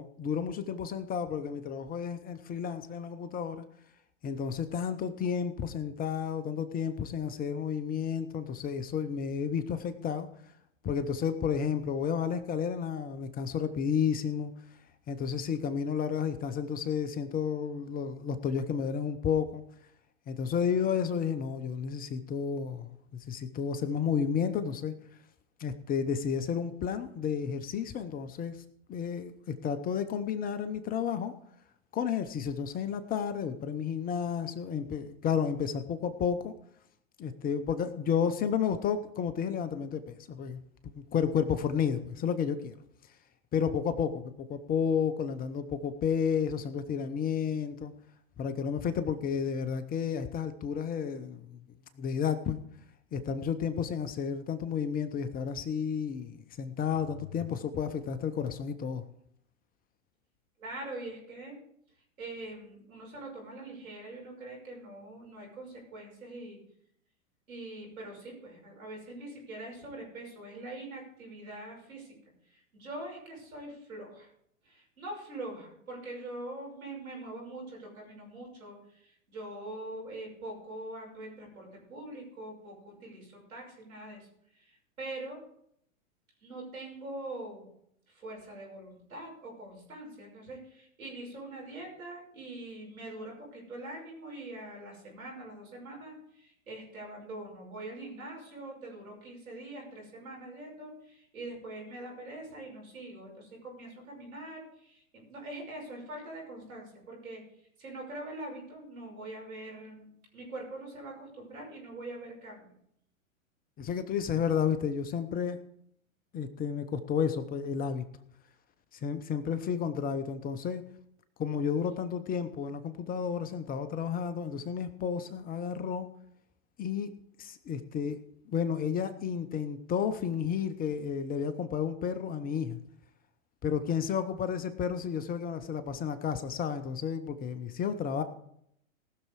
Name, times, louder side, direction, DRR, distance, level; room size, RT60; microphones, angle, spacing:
voice 1, 0.0-3.6 4.2-10.3 10.8-14.5 15.1-19.6 20.3-24.9 25.6-28.6 28.9-31.3 31.9-36.5 37.2-42.8 43.5-47.9 48.4-51.6 52.0-52.6 53.1-59.0 113.8-115.6 116.3-118.1 118.9-120.8 121.4-126.1 126.8-127.1 127.4-128.2 128.5-132.8 133.6-138.2, left 7 dB, 20° left, 10 dB, 0.7 m, -32 dB
voice 2, 60.6-61.6 62.2-66.6 67.5-72.2 72.4-74.3 74.6-85.4 86.4-87.7 88.1-112.7, right 2 dB, 80° right, -1 dB, 6.2 m, -43 dB
18.5 x 6.6 x 4.8 m, 0.72 s
hypercardioid pair, 110°, 42 cm